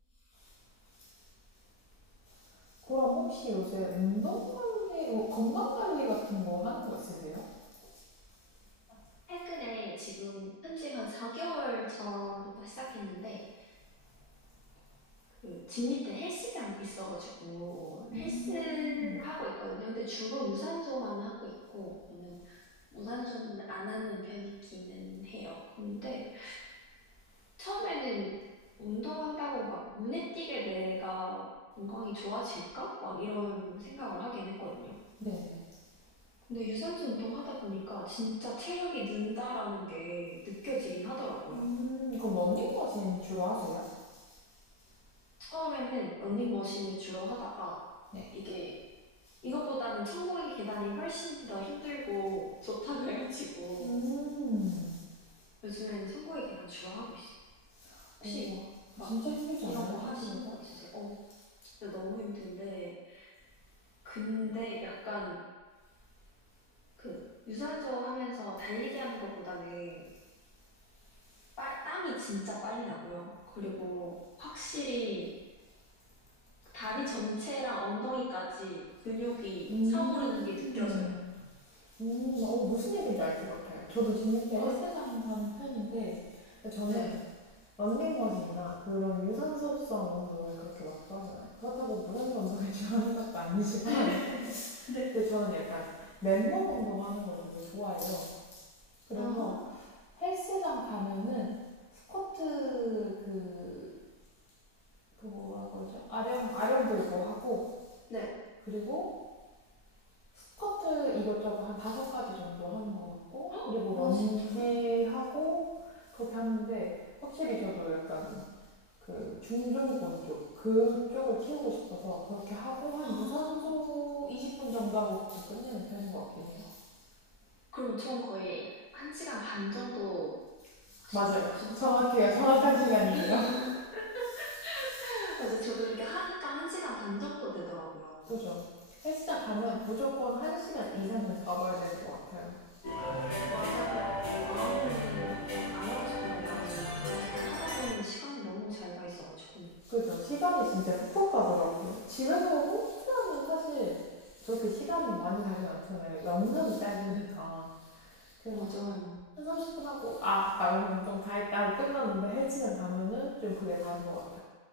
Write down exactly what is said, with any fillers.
그럼 혹시 요새 운동관리, 뭐 건강관리 같은 거 하는 거 있으세요? 최근에 지금 한지 한 사 개월 전부터 시작했는데 그 집 밑에 헬스장이 있어가지고 헬스를 하고 있거든요. 근데 주로 무산소만 하고 있고 저는 무산소는 안 하는 편이기는 해요. 근데 처음에는 운동한다고 막 눈에 띄게 내가 건강이 좋아질까? 막 이런 생각을 하긴 했거든요. 네. 근데 유산소 운동하다 보니까 진짜 체력이 는다라는 게 느껴지긴 하더라고요. 음, 그럼 런닝머신 주로 하세요? 처음에는 런닝머신을 주로 하다가 네. 이게 이것보다는 천국의 계단이 훨씬 더 힘들고 좋다고 해가지고 음. 요즘엔 천국의 계단 주로 하고 있어요. 혹시 어, 진짜 힘들지 않아요? 이런 거 하시는 거 있으세요? 어, 진짜 너무 힘든데 근데 약간 그 유산소 하면서 달리기 하는 것보다는 빨, 땀이 진짜 빨리 나고요. 그리고 확실히 다리 전체랑 엉덩이까지 근육이 음. 차오르는 게 느껴져요. 음, 어, 무슨 얘기인지 알 것 같아요. 저도 재밌게 헬스장 하는 편인데 저는 네. 런닝머신이나 그런 유산소성 운동을 그렇게 막 좋아하잖아요. 그렇다고 무산소 운동을 좋아하는 것도 아니지만 근데 저는 약간 맨몸 운동하는 걸 되게 좋아해요. 그래서 아. 헬스장 가면은 스쿼트 그, 그 뭐라 그러죠? 아령, 아령 들고 하고 네. 그리고 스쿼트 이것저것 한 다섯 가지 정도 하는 것 같고 그리고 런지하고 그렇게 하는데 확실히 저도 약간 그 중둔근 쪽 그쪽을 키우고 싶어서 그렇게 하고 한 유산소 이십 분 정도 하고 끝내는 편인 것 같긴 해요. 그럼 전 거의 한 시간 반 정도 맞아요. 정확해요. 정확한 시간이에요. 그래서 저도 이렇게 하니까 한 시간 반 정도 되더라고요. 그죠. 헬스장 가면 무조건 한 시간 이상은 가봐야 될 것 같아요. 맞아요. 안 하고 시간이 너무 잘 가 있어가지고. 그죠. 시간이 진짜 훅훅 가더라고요. 집에서 혼자 하면 사실 저렇게 시간이 많이 가진 않잖아요. 영상이 짧으니까. 맞아요. 한 삼십 분 하고 아, 나 오늘 운동 다 했다 하고 끝났는데 헬스장 가면은 좀 그게 다른 것 같아요.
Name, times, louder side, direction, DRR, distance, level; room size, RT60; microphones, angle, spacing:
voice 1, 2.9-7.4 18.1-19.2 35.2-35.6 41.5-43.9 48.1-48.2 53.8-55.0 57.9-58.6 59.0-60.5 79.7-81.3 82.0-86.2 86.6-87.2 87.8-94.2 94.4-95.9 96.2-98.3 99.1-99.6 100.2-101.6 102.1-103.9 105.2-107.6 108.7-109.1 110.6-115.6 116.1-116.9 117.3-118.4 119.1-126.7 131.1-133.6 134.3-135.5 138.3-138.6 139.0-142.5 149.8-154.0 154.4-157.7 158.4-158.7 159.4-164.4, left 1 dB, 5° left, -9 dB, 0.7 m, -33 dB
voice 2, 9.3-13.7 15.4-22.6 22.9-26.6 27.6-28.3 28.8-31.5 31.8-35.0 36.5-41.7 45.5-47.8 48.3-48.8 49.4-53.9 55.6-57.3 58.2-58.5 59.0-59.1 59.7-61.1 61.8-63.3 64.1-65.4 67.0-70.1 71.6-75.3 76.7-81.2 84.6-84.8 86.9-87.1 93.8-94.6 94.9-95.1 99.1-99.8 108.1-108.3 113.5-114.6 123.0-123.7 127.7-130.3 131.1-131.8 132.3-138.3 139.6-139.7 143.5-144.1 144.5-149.8 157.1-157.3 158.5-159.2, left 1 dB, 90° left, -10 dB, 1.8 m, -38 dB
sound 1, 142.8-147.9, equal, 55° left, 1.2 m, -35 dB
4.4 x 2.5 x 2.3 m, 1.3 s
omnidirectional pair, 1.5 m